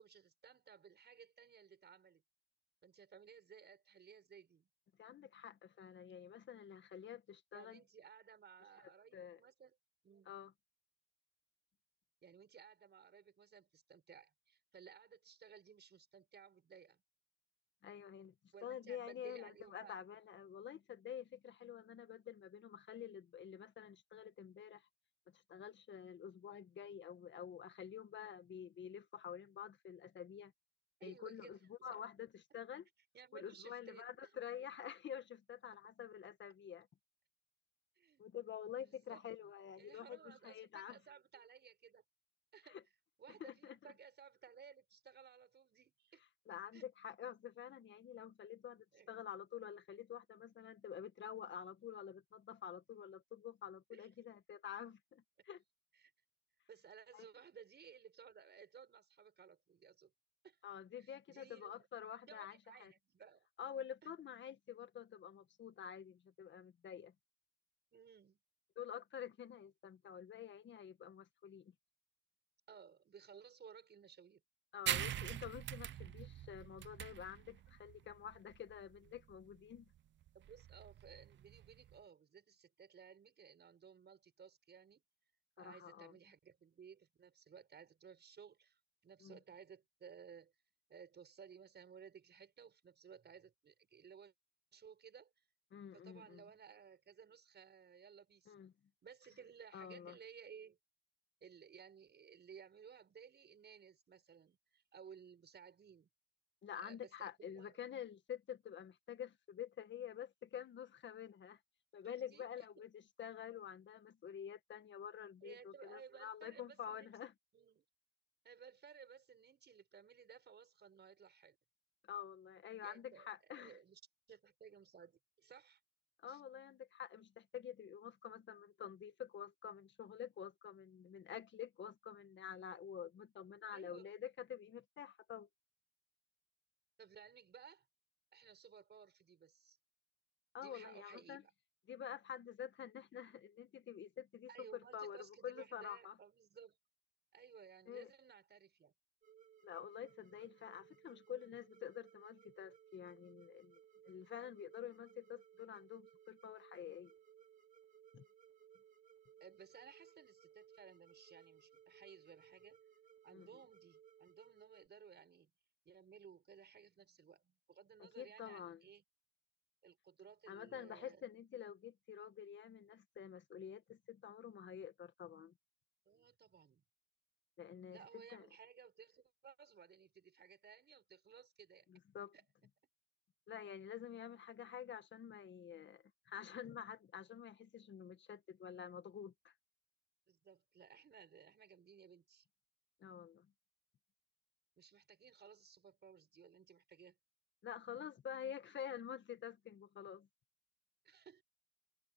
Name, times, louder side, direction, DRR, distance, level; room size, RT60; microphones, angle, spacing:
voice 1, 0.0-2.2 2.8-4.7 7.5-9.8 10.0-10.3 12.2-17.0 18.5-20.0 31.0-32.0 33.1-34.3 38.0-38.2 38.8-39.2 39.8-42.0 42.5-42.8 43.2-46.2 46.7-46.8 48.9-49.1 53.9-54.1 55.9-56.1 56.7-60.1 60.4-60.6 61.0-61.7 62.3-63.5 67.9-68.4 72.7-74.4 80.3-85.0 85.6-90.5 90.9-94.3 94.7-95.3 95.9-98.5 99.0-100.8 101.4-106.1 106.7-107.8 112.0-112.4 112.8-112.9 115.4-117.1 117.5-117.8 118.4-121.6 122.8-123.3 123.6-124.0 124.3-125.8 126.3-126.4 133.7-134.1 137.0-137.9 138.3-139.8 140.6-141.5 144.5-146.8 147.3-148.9 159.4-162.8 163.2-165.5 165.8-169.0 169.8-171.2 176.1-176.8 177.9-181.9 182.3-182.4 190.3-192.5 194.8-197.2 201.0-201.4, right 7 dB, 70° right, 6.7 m, -59 dB
voice 2, 5.0-7.8 9.1-9.4 10.2-10.5 17.8-18.3 18.6-24.9 25.3-30.5 31.0-32.9 33.3-36.9 38.2-41.0 42.7-42.8 43.4-43.8 46.5-55.6 57.1-57.2 60.6-62.9 63.6-67.1 68.8-71.7 74.7-79.9 85.6-86.1 89.2-89.4 95.7-96.4 98.5-98.7 99.7-100.2 106.6-111.6 111.9-117.3 122.1-123.8 126.2-135.5 140.5-141.4 141.9-146.1 147.9-148.1 149.6-153.8 154.0-157.1 158.1-158.2 163.3-163.5 168.2-168.8 170.5-175.5 177.6-178.0 178.3-178.4 181.9-182.3 183.5-189.5 193.0-193.5 197.6-200.3, left 9 dB, 85° left, 1.6 m, -49 dB
sound 1, 74.9-82.0, right 11 dB, 90° right, 0.5 m, -44 dB
sound 2, 149.2-164.9, right 9 dB, 45° right, 2.5 m, -64 dB
open air
wide cardioid pair, 105°, 18 cm